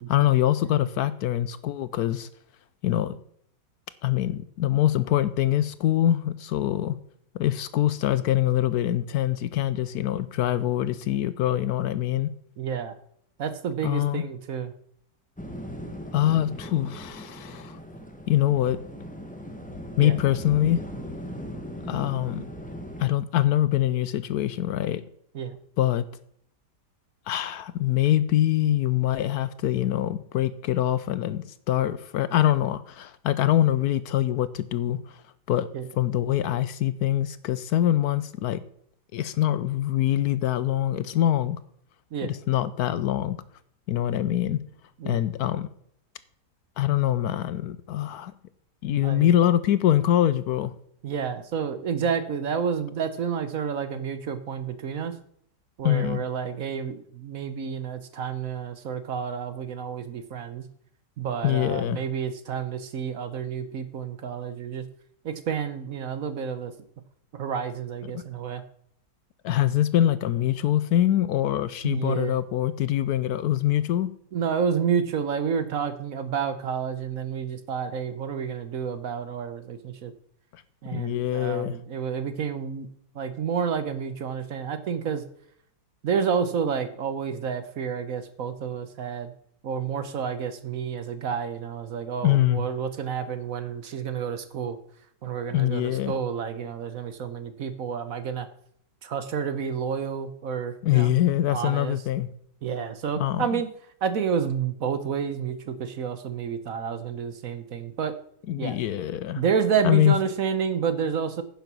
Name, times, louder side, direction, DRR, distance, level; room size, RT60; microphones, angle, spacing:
voice 1, 0.1-2.3 2.8-3.2 4.0-7.0 7.3-12.3 13.8-14.2 16.1-17.8 18.3-18.8 20.0-20.8 21.9-22.4 23.0-25.0 25.8-26.0 27.3-35.2 35.5-35.7 36.0-38.6 39.1-41.6 42.2-43.4 43.9-44.6 45.0-45.7 46.8-48.3 48.8-50.7 55.8-56.2 61.4-62.0 68.1-68.2 69.4-74.1 80.5-80.6 80.9-81.8 92.2-92.6 95.5-96.1 100.8-102.3 103.2-103.6 108.5-109.4 109.8-110.1, left 12 dB, 70° left, 15 dB, 1.0 m, -24 dB
voice 2, 12.6-12.9 13.4-14.7 20.0-20.1 25.3-25.6 35.7-35.9 42.1-42.3 45.0-45.2 48.9-49.3 51.0-55.1 55.8-60.7 61.2-64.9 65.2-66.7 67.3-68.6 71.8-72.4 74.3-80.1 80.8-82.9 83.1-85.2 86.0-89.3 89.6-94.8 95.2-98.5 99.0-101.1 101.5-102.0 102.6-103.7 104.0-108.2 108.6-108.8 109.3-111.4, right 7 dB, 60° right, 11 dB, 1.1 m, -30 dB
sound 1, 15.4-23.1, equal, 5° left, 1.1 m, -38 dB
10.5 x 6.9 x 6.1 m, 0.67 s
omnidirectional pair, 1.9 m